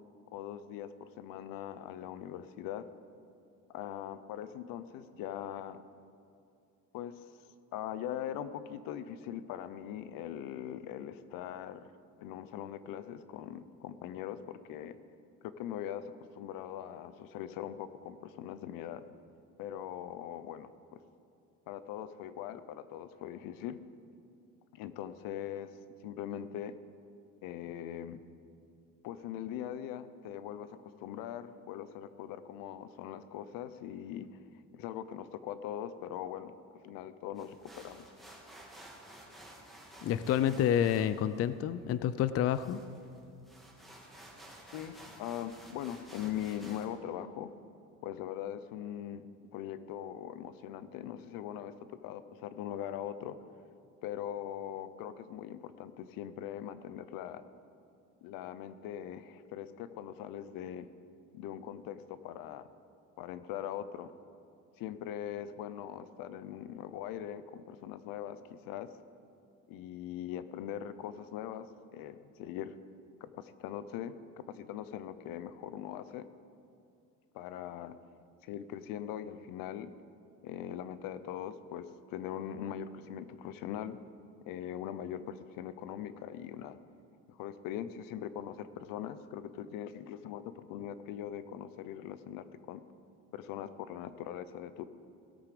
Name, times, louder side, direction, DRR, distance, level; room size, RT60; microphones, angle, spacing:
voice 1, 0.3-2.9 3.7-5.8 6.9-7.4 7.7-11.9 12.2-15.0 15.4-16.0 16.3-19.0 19.6-21.0 21.7-23.8 24.7-25.7 26.0-26.7 27.4-28.2 29.0-34.3 34.7-36.5 36.8-38.0 44.7-47.5 48.0-49.3 49.5-53.4 54.0-57.4 58.2-60.9 61.3-62.6 63.2-64.1 64.8-68.9 69.7-71.7 71.9-72.7 73.2-74.1 74.5-76.2 77.3-77.9 78.4-79.9 80.4-84.0 84.5-86.8 87.3-92.8 93.3-94.9, left 10 dB, 75° left, 14 dB, 0.7 m, -41 dB
sound 1, 37.4-46.9, right 1 dB, ahead, 2.5 m, -53 dB
voice 2, 40.0-42.8, left 10 dB, 45° left, 14 dB, 0.4 m, -29 dB
17.0 x 8.2 x 5.1 m, 2.5 s
cardioid pair, 105°, 34 cm